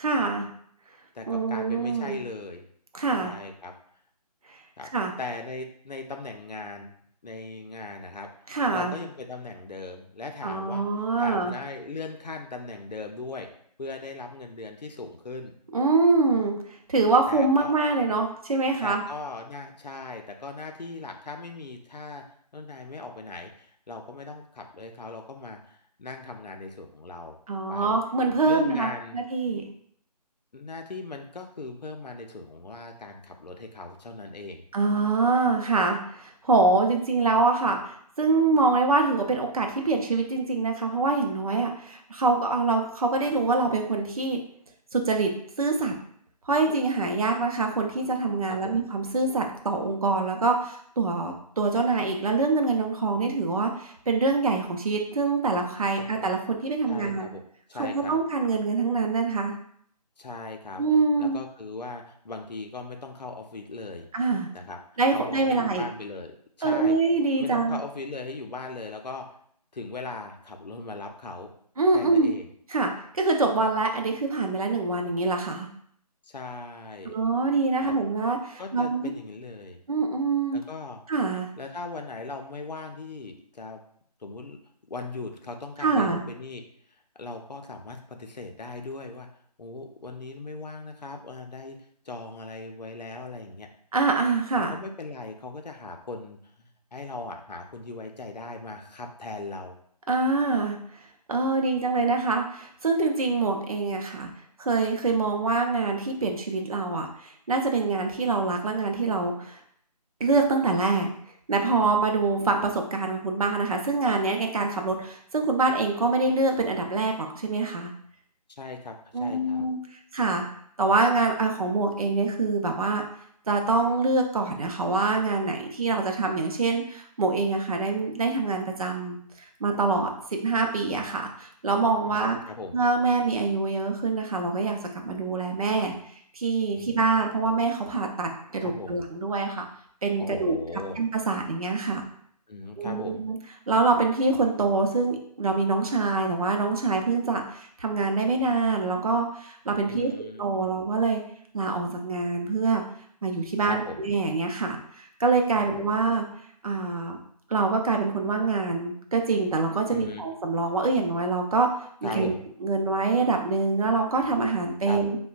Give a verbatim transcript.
ค่ะแต่อ๋กลับกลายเป็นไม่ใช่อเลยค่ะใช่ครับครับค่ะแต่ในในตำแหน่งงานในงานนะครับค่ะเราก็ยังเป็นตำแหน่งเดิมและอ๋อถามว่าแถมได้เลื่อนขั้นตำแหน่งเดิมด้วยเพื่อได้รับเงินเดือนที่สูงขึ้นอืมถือว่าคุ้มแต่ก็ มากๆเลยเนาะใช่ไหมคะแต่ก็หน้าใช่แต่ก็หน้าที่หลักถ้าไม่มีถ้าเจ้านายไม่ออกไปไหนเราก็ไม่ต้องขับไล่เขาเราก็มานั่งทำงานในส่วนของเราอ๋อไปเหมือนเพิ่มนะคะซึ่งงานหน้าที่หน้าที่มันก็คือเพิ่มมาในส่วนของว่าการขับรถให้เขาเท่านั้นเองอ๋อค่ะโอ้โฮจริงๆแล้วอะค่ะซึ่งมองได้ว่าถือว่าเป็นโอกาสที่เปลี่ยนชีวิตจริงๆนะคะเพราะว่าอย่างน้อยอะเขาก็เอาเราเขาก็ได้รู้ว่าเราเป็นคนที่สุจริตซื่อสัตย์เพราะจริงๆหายากนะคะคนที่จะทำงานแล้วครับผมมีความซื่อสัตย์ต่อองค์กรแล้วก็ตัวตัวเจ้านายอีกแล้วเรื่องเงินเงินทองๆเนี่ยถือว่าเป็นเรื่องใหญ่ของชีวิตซึ่งแต่ละใครอาแต่ละคนที่ไปใช่ทำงานครับผมใช่เขาก็ครับ ต้องการเงินกันทั้งนั้นนะคะใช่ครับอืแล้วก็ม คือว่าบางทีก็ไม่ต้องเข้าออฟฟิศเลยอานะครับได้ฟได้เอาให้อยู่เวลาอีกบ้านไปเลยเฮ้ใช่ยดีจังไม่ต้องเข้าออฟฟิศเลยให้อยู่บ้านเลยแล้วก็ถึงเวลาขับรถมารับเขาอืแค่นั้นมเองๆค่ะก็คือจบวันแล้วอันนี้คือผ่านไปแล้วหนึ่งวันอย่างงี้เหรอคะใช่อ๋อดีนะครับคะเหมือนว่าก็เราจะเป็นอย่างงี้เลยอืมแล้วก็ๆค่ะแล้วถ้าวันไหนเราไม่ว่างที่จะสมมุติวันหยุดเขาต้องการค่ะไปนู่นไปนี่เราก็สามารถปฏิเสธได้ด้วยว่าโอ้วันนี้ไม่ว่างนะครับอ่าได้จองอะไรไว้แล้วอะไรอย่างเงี้ย อาๆค่ะเขาก็ไม่เป็นไรเขาก็จะหาคนให้เราอะหาคนที่ไว้ใจได้มาคับแทนเราอาเออดีจังเลยนะคะซึ่งจริงๆหมวกเองอะค่ะเคยเคยมองว่างานที่เปลี่ยนชีวิตเราอะน่าจะเป็นงานที่เรารักและงานที่เราเลือกตั้งแต่แรกแต่พอมาดูฟังประสบการณ์ของคุณบ้านนะคะซึ่งงานเนี้ยในการขับรถซึ่งคุณบ้านเองก็ไม่ได้เลือกเป็นอันดับแรกหรอกใช่ไหมคะ ใช่ครับอืใช่ครับมค่ะแต่ว่างานอาของหมวกเองเนี่ยคือแบบว่าจะต้องเลือกก่อนน่ะค่ะว่างานไหนที่เราจะทำอย่างเช่นหมวกเองอะค่ะได้ได้ทำงานประจำมาตลอดสิบห้าปีอะค่ะแล้วมองอืว่ามครับผมเมื่อแม่มีอายุเยอะขึ้นน่ะค่ะเราก็อยากจะกลับมาดูแลแม่ที่อืที่บ้านเพมราะว่าแม่เขาผ่าตัดกระครับผมดูกสันหลังด้วยอะค่ะเป็นอ๋กระดูกทับเส้อนประสาทอย่างเงี้ยค่ะ อืมคอืรับผมมแล้วเราเป็นพี่คนโตซึ่งเรามีน้องชายแต่ว่าน้องชายเพิ่งจะทำงานได้ไม่นานแล้วก็เราเป็นอืพี่คนโตเรามก็เลยลาออกจากงานเพื่อมาอยู่ที่คบ้านรับผมกับแม่อย่างเงี้ยค่ะก็เลยกลายเป็นว่าอ่าเราก็กลายเป็นคนว่างงานก็จริงแต่เราก็จะมีแผอือฮึนสำรองว่าเอออย่างน้อยเราก็มีการครับผมเก็บเงินไว้ระดับหนึ่งแล้วเราก็ทำอาหารเป็นครับ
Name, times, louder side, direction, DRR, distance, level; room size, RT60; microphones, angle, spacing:
voice 1, 0.0-0.5 1.3-2.2 2.9-3.3 4.9-5.1 8.5-9.0 10.4-11.5 15.7-16.6 16.9-19.0 27.5-29.6 34.7-44.4 44.9-45.3 45.6-45.9 46.5-57.3 57.8-59.5 60.8-61.4 64.1-64.5 65.0-65.8 66.6-67.8 71.8-72.3 72.7-75.7 77.0-79.1 79.9-80.6 81.1-81.5 85.8-86.2 93.9-94.7 100.1-100.8 101.3-104.3 104.6-109.6 110.2-111.1 111.5-117.9 119.1-119.8 120.1-120.4 120.8-123.0 123.5-129.2 129.6-130.1 130.4-132.4 132.7-135.9 136.3-139.7 140.0-140.6 141.0-142.0 142.8-143.4 143.7-151.2 151.5-152.8 153.2-156.2 156.6-157.2 157.5-161.7 162.0-162.3 162.6-165.2, right 3 dB, 60° right, 3 dB, 0.5 m, -25 dB
voice 2, 1.1-2.7 3.2-3.7 4.8-4.9 5.2-7.0 7.2-8.3 8.7-13.5 13.8-15.5 17.3-17.7 18.8-22.2 22.5-27.4 27.7-28.0 28.5-29.2 30.5-34.6 48.5-48.8 55.9-56.2 56.9-57.4 57.7-58.2 60.2-60.8 61.2-64.1 64.5-64.8 65.1-66.9 67.4-69.3 69.7-71.5 71.9-72.5 76.2-77.2 77.8-78.0 78.6-79.8 80.5-81.0 81.6-83.8 84.2-84.6 84.9-86.6 86.9-89.3 89.6-91.8 92.0-93.7 94.7-99.8 118.6-119.7 132.1-132.8 136.7-137.1 138.6-139.0 140.2-141.0 142.5-143.2 149.9-150.7 153.7-154.0 155.6-155.7 159.9-160.2 162.0-162.4 164.8-165.0, left 3 dB, 80° left, 4 dB, 0.5 m, -39 dB
3.5 x 2.1 x 2.4 m, 0.64 s
figure-of-eight pair, 150°, 21 cm